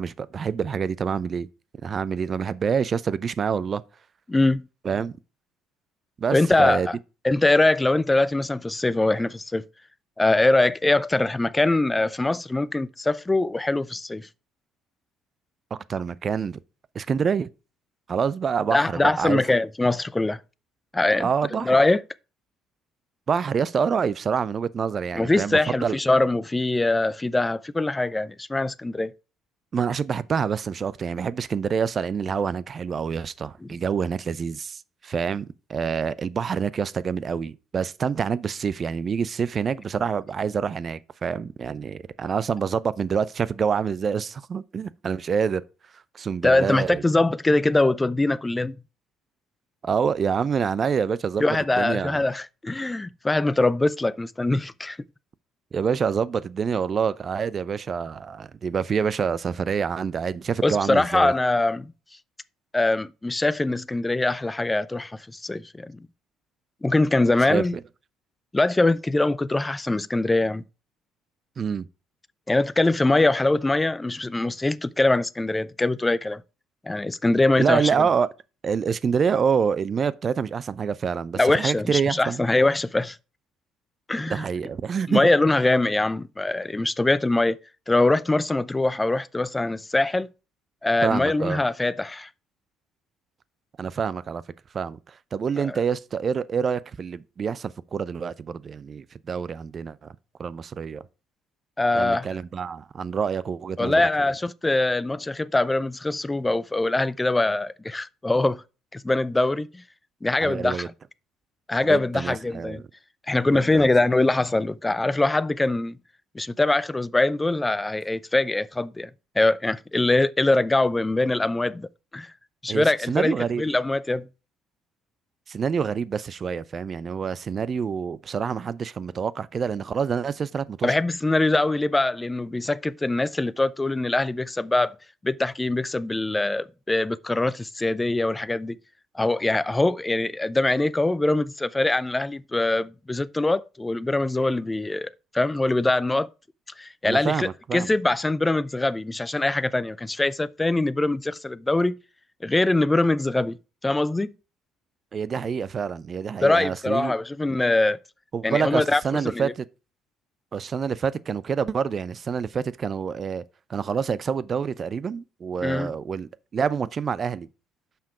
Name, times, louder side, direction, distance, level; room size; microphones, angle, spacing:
voice 1, 0.0-1.5 1.8-3.8 4.8-5.1 6.2-6.9 15.9-16.6 16.9-17.5 18.1-19.4 21.2-21.8 23.3-26.0 29.7-45.6 46.1-47.0 49.8-52.2 55.7-61.3 67.5-67.6 71.6-71.9 77.6-78.3 78.6-82.4 84.3-85.2 91.0-91.6 93.8-94.4 94.7-100.0 100.4-101.0 101.9-104.0 110.4-110.9 111.8-112.8 113.5-113.9 122.7-123.6 125.5-130.9 147.0-147.9 155.1-157.2 158.3-159.6 160.5-163.4 163.7-167.5, right 6 dB, 45° right, 0.5 m, -27 dB
voice 2, 4.3-4.6 6.3-7.0 7.2-9.6 10.2-14.3 18.7-20.4 20.9-21.3 21.6-22.0 25.1-29.1 33.6-33.8 46.4-48.8 51.4-55.0 60.6-61.9 62.7-66.1 66.8-67.8 68.5-70.6 72.5-76.4 76.9-78.1 81.4-83.2 84.1-84.4 85.1-87.6 87.9-90.3 90.8-92.3 95.6-95.8 101.8-102.3 103.8-108.6 108.9-109.8 110.2-110.9 111.7-112.8 113.3-116.0 116.3-119.1 119.4-122.3 122.6-124.3 130.8-135.0 135.2-138.8 139.1-146.3 146.8-151.9 152.4-153.6 153.8-154.3 156.4-158.0 158.4-159.5 165.6-165.9, left 2 dB, 15° left, 0.5 m, -23 dB
6.8 x 5.7 x 4.8 m
hypercardioid pair, 55°, 0 cm